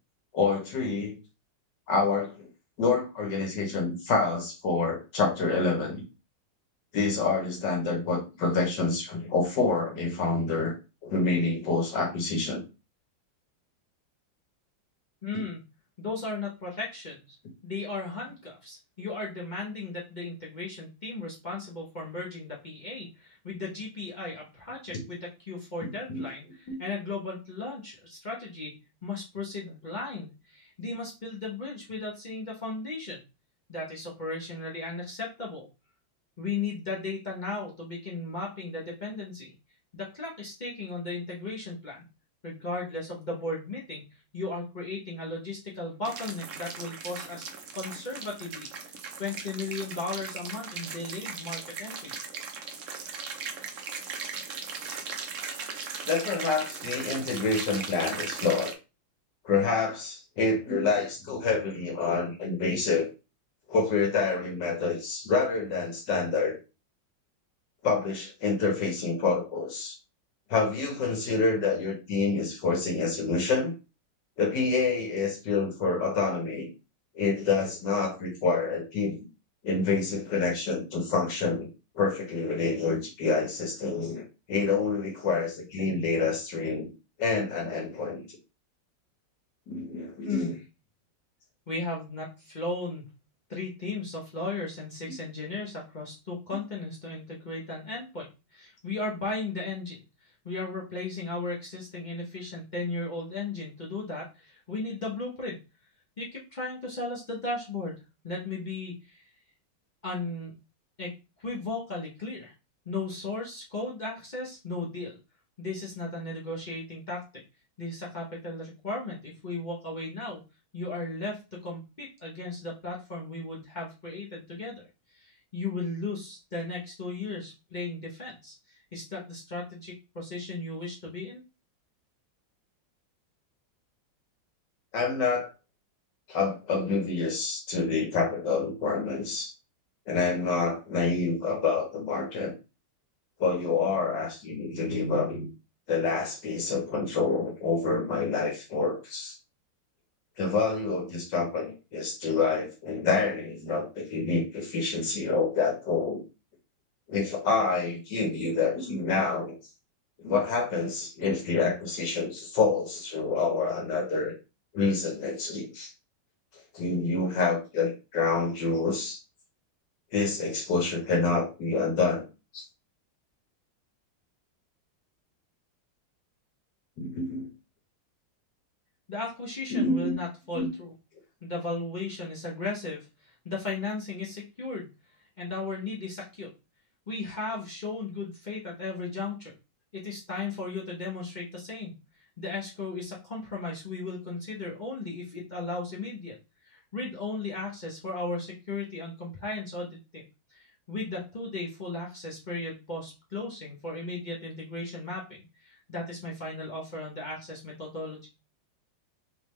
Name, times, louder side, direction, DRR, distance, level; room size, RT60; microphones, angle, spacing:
voice 1, 0.3-1.1 1.9-2.5 2.8-6.0 6.9-10.7 11.0-12.6 26.1-26.2 26.7-26.8 56.1-58.7 59.4-63.1 63.7-66.6 67.8-70.0 70.5-73.7 74.4-76.7 77.1-79.2 79.6-81.7 82.0-86.9 87.2-88.2 89.7-90.5 134.9-135.5 136.3-139.5 140.1-142.5 143.4-145.5 145.9-149.4 150.4-156.2 157.1-159.5 160.2-164.3 164.7-165.9 166.7-169.2 170.1-172.2 172.5-172.6 177.0-177.5 179.7-180.1 180.5-180.7, left 4 dB, 65° left, 1 dB, 1.6 m, -27 dB
voice 2, 15.2-15.6 16.0-17.4 17.6-33.2 33.7-35.7 36.4-39.5 39.9-42.0 42.4-47.5 47.7-48.7 49.2-52.1 90.2-90.5 91.7-93.1 93.5-105.6 106.2-109.3 110.0-110.5 111.0-112.5 112.9-115.2 115.6-117.2 117.8-120.4 120.7-124.8 125.1-131.4 179.1-180.9 181.4-184.9 185.4-186.5 187.1-189.5 189.9-191.9 192.4-196.4 196.7-200.2 200.5-208.3, left 3 dB, 50° left, -4 dB, 0.5 m, -36 dB
sound 1, 46.0-58.7, right 5 dB, 65° right, 0.7 m, -38 dB
3.5 x 3.5 x 3.1 m, 0.29 s
omnidirectional pair, 2.1 m